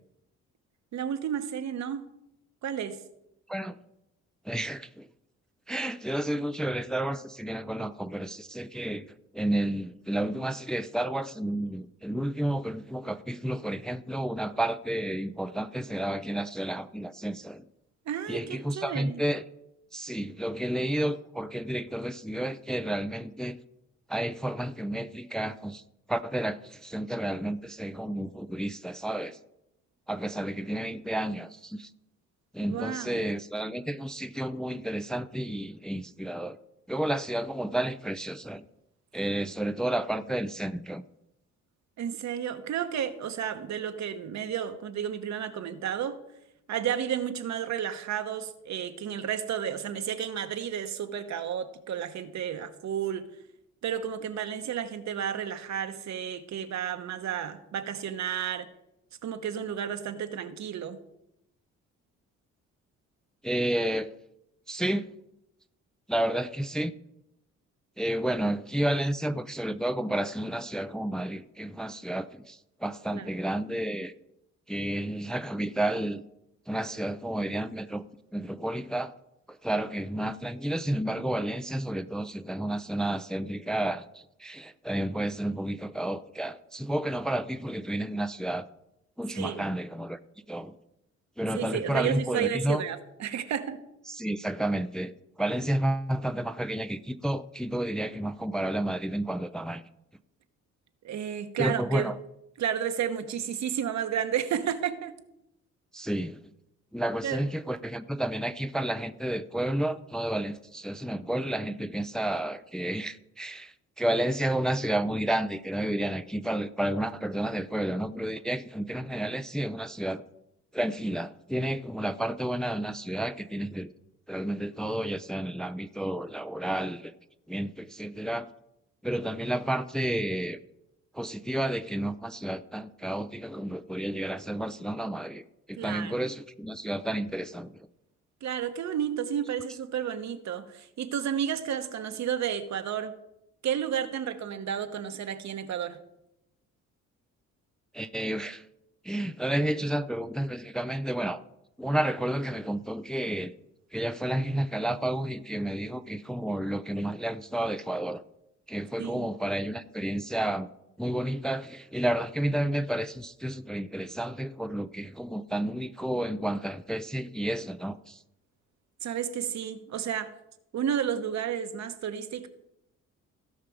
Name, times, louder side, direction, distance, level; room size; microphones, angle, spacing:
voice 1, 0.9-2.0 2.6-3.0 18.1-19.2 32.6-33.2 42.0-46.2 46.7-53.3 53.8-58.7 59.2-61.0 73.1-73.3 89.3-89.7 91.5-93.8 101.0-102.1 102.6-105.2 107.2-107.4 135.8-136.2 138.4-143.2 143.6-146.0 159.0-159.3 169.0-170.3 170.7-172.5, right 9 dB, 65° right, 1.1 m, -32 dB
voice 2, 4.4-5.1 5.7-17.7 18.3-19.4 19.9-23.6 24.1-25.8 26.1-29.4 30.1-31.9 32.5-36.6 36.9-38.6 39.1-41.0 63.4-64.1 64.7-65.1 66.1-66.9 68.0-74.1 74.7-76.2 76.7-78.0 78.3-79.1 79.5-88.7 89.2-90.2 90.5-90.8 91.4-92.8 94.1-95.1 95.4-99.8 101.6-102.2 105.9-106.4 106.9-120.2 120.7-123.9 124.3-127.1 127.5-128.5 129.0-130.6 131.1-135.4 135.7-137.9 147.9-148.7 149.0-151.4 151.8-153.5 153.9-158.2 158.7-160.7 161.0-168.2, right 1 dB, ahead, 0.5 m, -31 dB
16.5 x 5.8 x 5.0 m
cardioid pair, 90°, 30 cm